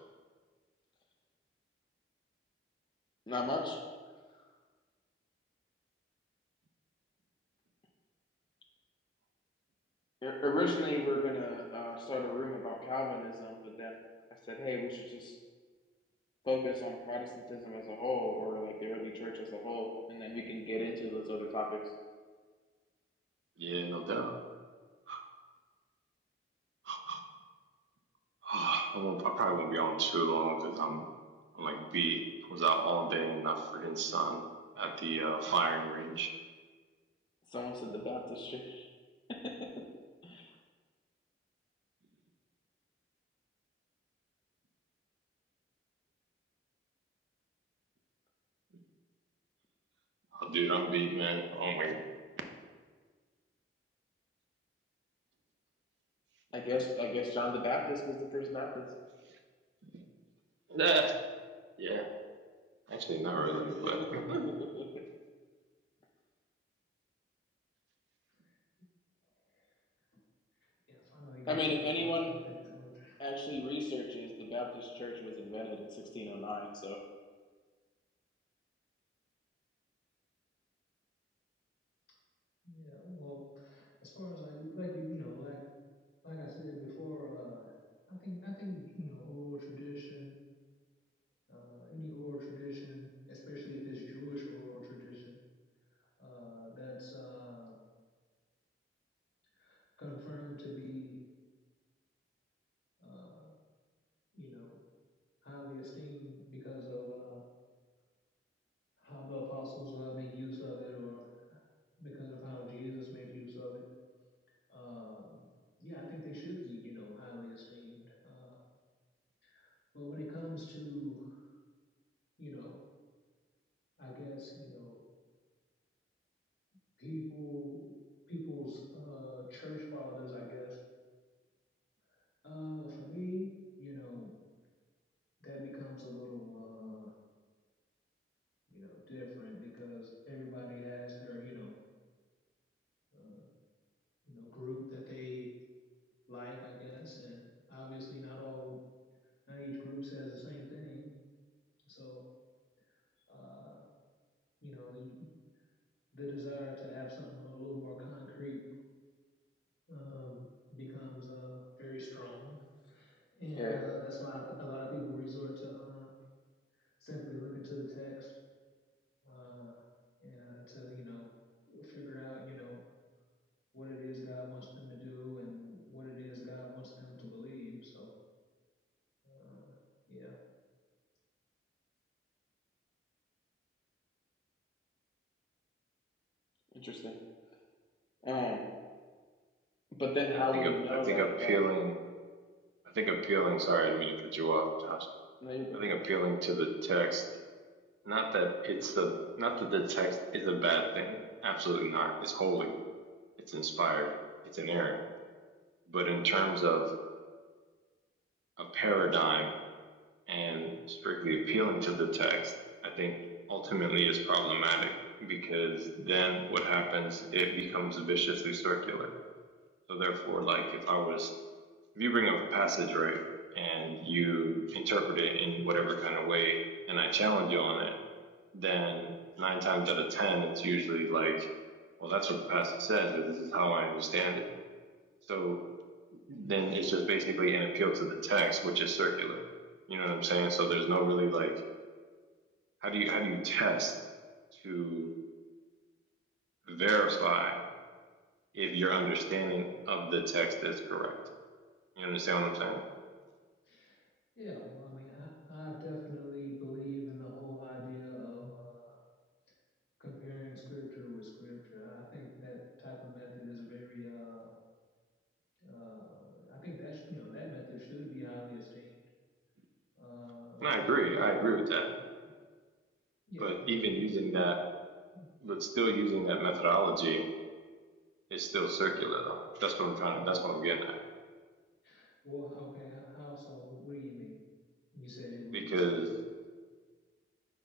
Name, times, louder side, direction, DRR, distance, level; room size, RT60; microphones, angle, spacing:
voice 1, 3.3-3.8 10.2-14.0 14.5-15.4 16.4-21.8 37.5-38.9 39.3-39.7 40.2-40.5 56.5-58.9 63.4-63.6 64.1-64.4 64.7-64.8 71.5-72.3 73.2-77.0 163.6-163.8 186.7-187.2 188.2-188.6 190.0-191.6 195.4-196.0, left 2 dB, 25° left, 0 dB, 0.5 m, -36 dB
voice 2, 23.6-24.3 25.1-25.2 26.9-27.2 28.4-31.1 31.5-32.2 32.5-34.4 34.8-36.3 50.3-52.0 60.7-61.2 61.8-62.0 62.9-64.5 190.3-192.0 192.9-195.1 195.7-197.2 198.1-201.2 201.4-202.7 203.5-204.1 204.5-205.0 205.9-206.9 208.6-209.5 210.3-212.5 212.8-213.1 213.5-214.9 215.2-219.1 219.9-221.3 222.0-223.3 223.5-226.6 226.9-228.0 228.5-231.5 232.0-234.4 235.3-235.6 236.3-239.4 239.9-241.5 242.8-243.9 244.6-245.1 246.7-247.6 248.5-251.1 252.0-252.8 270.6-271.9 273.4-274.6 275.4-277.3 278.3-281.0 285.5-286.1, right 3 dB, 90° right, 6 dB, 0.6 m, -31 dB
voice 3, 70.9-73.2 82.6-85.6 86.2-87.7 88.1-90.3 91.5-95.4 96.2-97.7 99.5-101.2 103.0-103.5 104.3-104.8 105.4-107.4 109.0-111.6 112.0-113.8 114.7-115.5 115.8-118.6 119.4-121.4 122.4-122.8 124.0-125.0 127.0-128.0 128.3-130.8 132.4-133.5 133.8-134.3 135.4-137.1 138.7-141.7 143.1-143.5 144.2-145.5 146.3-148.8 149.5-151.1 151.8-152.2 153.3-153.9 154.6-155.3 156.1-158.6 159.9-160.4 160.7-162.6 162.9-166.1 167.0-168.3 169.2-169.8 170.2-171.3 171.7-172.8 173.7-178.1 179.2-179.8 180.1-180.3 253.6-254.0 254.4-259.0 260.0-264.6 265.6-269.0 269.9-270.8 271.1-272.1 273.3-274.5 275.1-275.3 281.8-284.4 284.9-286.3, left 1 dB, 70° left, -4 dB, 1.6 m, -46 dB
5.3 x 4.0 x 4.6 m, 1.5 s
head